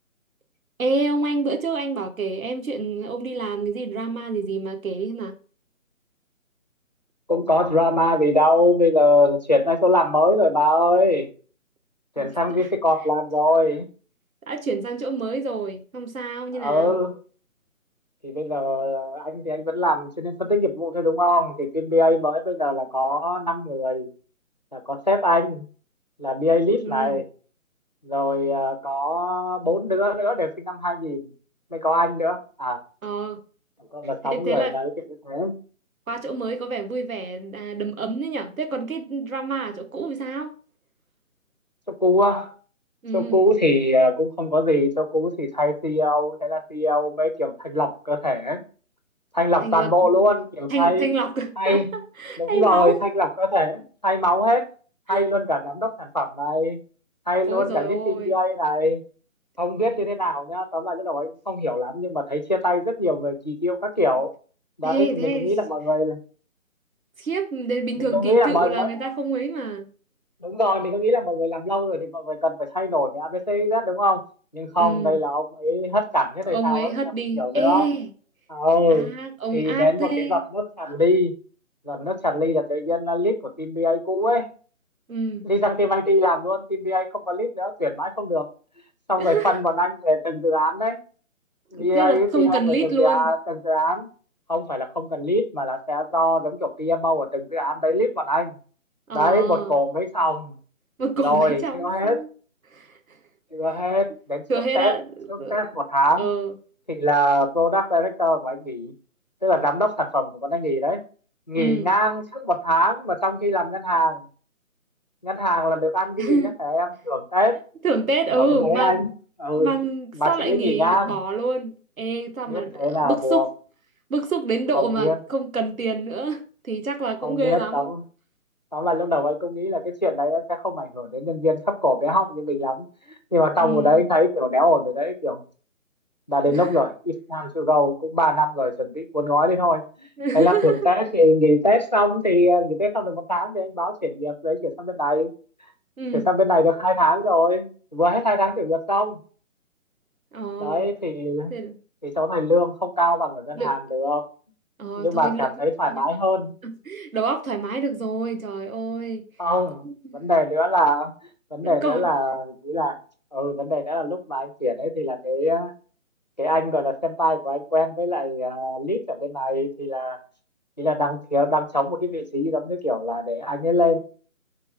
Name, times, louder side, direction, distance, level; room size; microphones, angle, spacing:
voice 1, 0.8-5.3 12.2-12.5 14.5-17.0 26.8-27.2 33.0-33.4 34.2-34.7 36.1-40.5 43.0-43.4 49.6-50.3 50.7-53.0 55.1-55.2 57.4-58.4 64.8-65.5 67.2-69.9 74.8-75.2 76.5-78.1 78.9-80.4 85.1-85.5 89.2-89.6 91.8-93.3 99.1-99.7 101.0-102.3 102.7-102.9 104.5-105.6 106.2-106.5 111.5-111.9 116.2-116.5 117.8-119.0 119.5-123.4 124.1-127.9 133.6-134.0 136.5-136.8 140.2-140.8 146.0-146.3 150.3-150.9 151.5-151.8 153.5-153.7 154.8-155.5 155.9-156.0 156.6-159.2 159.8-160.2 161.6-162.1, right 4 dB, 85° right, 1.0 m, -27 dB
voice 2, 7.3-11.3 12.2-13.9 16.5-17.2 18.2-24.1 24.7-25.6 26.2-27.2 28.0-31.3 31.7-32.8 33.9-34.9 35.3-35.5 42.0-42.5 43.1-48.6 49.3-51.1 51.6-52.0 52.4-54.7 55.1-56.8 57.3-59.0 59.6-64.3 64.8-66.2 68.1-69.1 70.4-74.2 74.5-76.9 77.3-77.9 78.5-79.1 79.5-81.3 81.9-84.5 85.4-88.5 89.1-91.0 91.7-94.1 94.5-98.5 99.1-100.6 101.2-102.2 103.5-104.4 104.7-104.9 105.5-106.2 106.9-108.9 109.4-111.0 111.5-114.2 115.2-117.6 118.3-119.1 119.4-119.7 120.1-121.2 122.5-123.5 124.7-125.2 127.2-128.0 128.7-132.9 133.3-135.4 136.3-139.8 140.3-145.3 146.1-147.7 147.9-149.2 150.6-151.5 152.0-154.3 155.0-156.5 159.4-159.8 160.1-161.1 161.5-162.9 163.3-165.7 166.4-170.2 170.8-174.0, left 1 dB, 35° left, 0.4 m, -22 dB
3.8 x 2.4 x 4.4 m
figure-of-eight pair, 155°, 40 cm